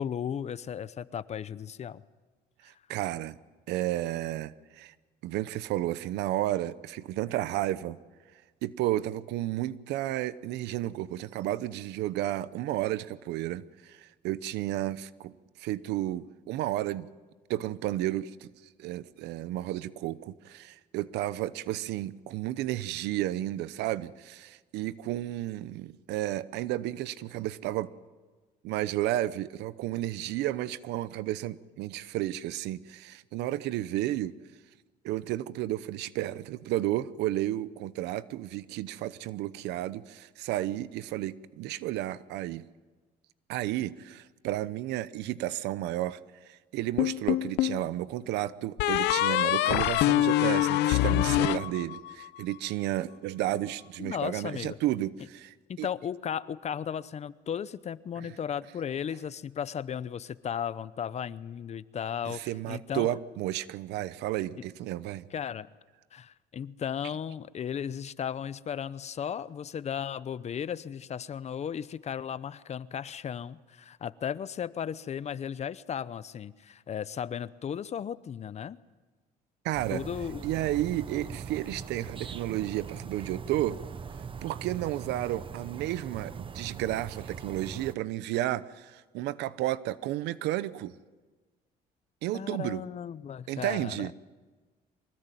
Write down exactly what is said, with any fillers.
rolou essa, essa etapa aí judicial? Cara, é... vendo o que você falou, assim, na hora, eu fiquei com tanta raiva. E, pô, eu tava com muita energia no corpo. Eu tinha acabado de jogar uma hora de capoeira. Eu tinha fico- feito uma hora tocando pandeiro, é, é, numa roda de coco. Eu tava, tipo assim, com muita energia ainda, sabe? E com. É, ainda bem que acho que minha cabeça tava mais leve, eu tava com energia, mas com a cabeça mente fresca, assim. E na hora que ele veio, eu entrei no computador, falei, espera, entrei no computador, olhei o contrato, vi que de fato tinham bloqueado, saí e falei, deixa eu olhar aí. Aí, para minha irritação maior, ele mostrou que ele tinha lá o meu contrato, ele tinha minha localização do G P S no sistema do celular dele, ele tinha os dados dos meus Nossa, pagamentos, tinha amigo. tudo. E- Então, o, ca o carro estava sendo todo esse tempo monitorado por eles, assim, para saber onde você estava, onde estava indo e tal. Você matou a Então, mosca, vai, fala aí, é e- isso mesmo, vai. cara, então eles estavam esperando só você dar uma bobeira, assim, estacionou e ficaram lá marcando caixão até você aparecer, mas eles já estavam, assim, eh, sabendo toda a sua rotina, né? Cara, e Tudo. aí, e- se eles têm essa tecnologia para saber onde eu tô, por que não usaram a mesma desgraça tecnologia para me enviar uma capota com um mecânico em outubro? Caramba, Entende? cara.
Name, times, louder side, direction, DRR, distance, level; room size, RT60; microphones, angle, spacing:
voice 1, 0.0-2.0 54.0-54.8 55.7-62.4 62.7-63.1 65.3-65.7 66.1-78.8 79.9-80.5 92.3-94.1, left 8 dB, 40° left, 17 dB, 0.8 m, -35 dB
voice 2, 2.6-3.4 3.7-4.9 5.2-8.0 8.6-15.3 15.6-17.1 17.5-18.5 18.8-27.9 28.6-34.3 35.0-42.7 43.5-46.2 46.4-55.9 58.2-58.3 62.2-65.2 79.6-80.0 80.4-83.8 84.4-90.9 92.2-92.8 93.5-94.1, right 14 dB, 85° right, 17 dB, 0.8 m, -32 dB
sound 1, 47.0-47.8 48.8-52.3, left 15 dB, 85° left, 0.7 m, -25 dB
sound 2, 79.7-87.9, right 6 dB, 30° right, 0.9 m, -41 dB
24.0 x 19.5 x 9.3 m, 1.3 s
cardioid pair, 110°, 17 cm